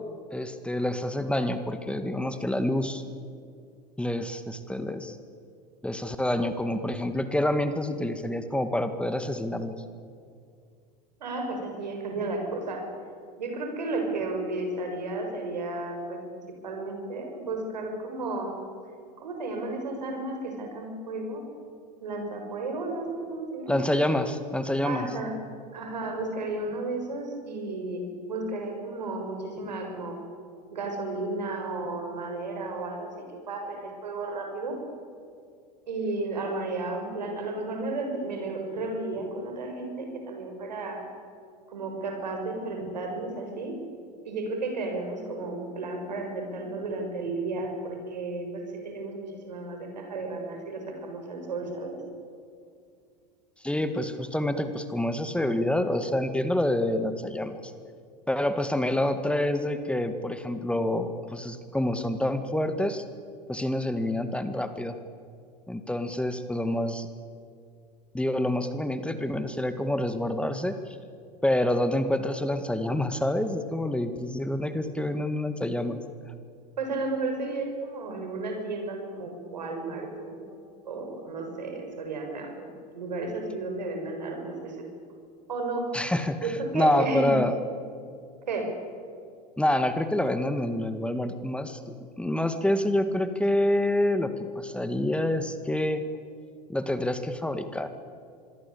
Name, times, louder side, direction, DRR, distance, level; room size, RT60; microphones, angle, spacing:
voice 1, 0.3-3.0 4.0-5.2 5.8-9.7 23.7-25.1 53.6-57.5 58.3-63.0 63.5-65.0 65.7-67.1 68.1-70.8 71.4-76.0 85.9-87.6 89.6-91.8 92.2-96.0 96.7-97.9, left 1 dB, 5° left, 9 dB, 1.9 m, -27 dB
voice 2, 11.2-12.9 13.4-18.5 19.2-21.4 22.0-23.8 24.8-25.3 25.7-30.2 30.7-33.1 33.5-34.8 35.9-41.0 41.7-43.8 44.3-52.0 76.8-80.6 80.9-84.8 85.5-85.9 86.4-87.4 88.5-88.8, right 2 dB, 80° right, 3 dB, 6.9 m, -33 dB
25.5 x 22.5 x 8.6 m, 2.3 s
hypercardioid pair, 85°, 21 cm